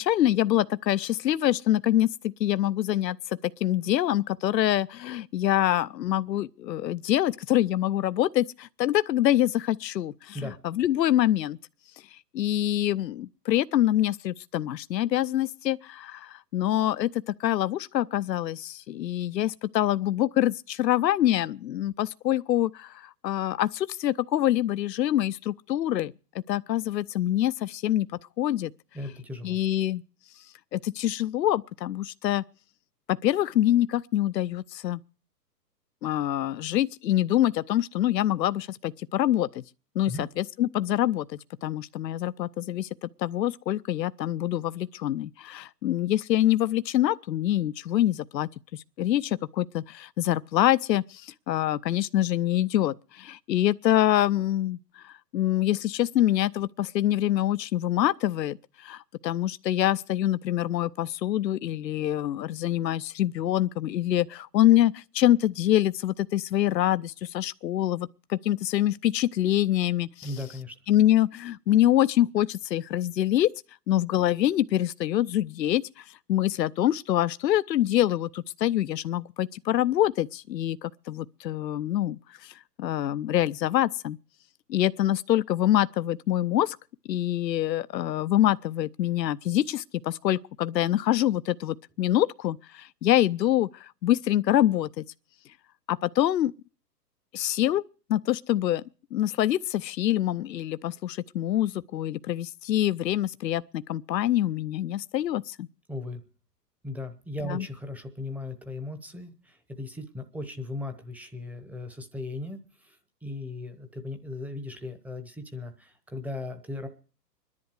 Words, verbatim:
Изначально я была такая счастливая, что наконец-таки я могу заняться таким делом, которое я могу, э, делать, которое я могу работать тогда, когда я захочу, Да. а, в любой момент. И, м, при этом на мне остаются домашние обязанности, но это такая ловушка оказалась, и я испытала глубокое разочарование, м, поскольку, а, отсутствие какого-либо режима и структуры- это, оказывается, мне совсем не подходит. Это тяжело. И это тяжело, потому что, во-первых, мне никак не удается, а, жить и не думать о том, что, ну, я могла бы щас пойти поработать, ну и, Мгм. соответственно, подзаработать, потому что моя зарплата зависит от того, сколько я там буду вовлеченной. М, если я не вовлечена, то мне ничего и не заплатят. То есть речь о какой-то зарплате, а, конечно же, не идет. И это, м, м, если честно, меня это вот последнее время очень выматывает, потому что я стою, например, мою посуду или, р занимаюсь с ребенком, или он мне чем-то делится, вот этой своей радостью со школы, вот какими-то своими впечатлениями. Да, конечно. И мне мне очень хочется их разделить, но в голове не перестает зудеть мысль о том, что: "А что я тут делаю? Вот тут стою, я же могу пойти поработать и как-то вот, э, ну, а, реализоваться". И это настолько выматывает мой мозг и, э, выматывает меня физически, поскольку, когда я нахожу вот эту вот минутку, я иду быстренько работать. А потом сил на то, чтобы насладиться фильмом или послушать музыку, или провести время с приятной компанией, у меня не остается. Увы. Да, я Да. очень хорошо понимаю твои эмоции. Это действительно очень выматывающее, э, состояние. И ты пони э, видишь ли, э, действительно, когда ты ра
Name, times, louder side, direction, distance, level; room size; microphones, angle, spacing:
voice 1, 0.0-11.6 12.1-28.1 28.4-28.7 29.4-30.0 30.7-32.4 33.2-35.0 36.0-39.6 40.0-70.3 70.9-73.5 73.9-84.2 84.7-86.8 87.1-95.0 95.9-96.5 97.3-97.8 98.1-98.8 99.1-105.7 107.4-107.7, left 13 dB, 75° left, 0.7 m, -25 dB
voice 2, 28.9-29.6 40.1-40.3 70.2-70.7 105.9-106.2 106.8-116.9, left 2 dB, 5° right, 0.9 m, -37 dB
25.0 x 11.0 x 4.7 m
hypercardioid pair, 135°, 50 cm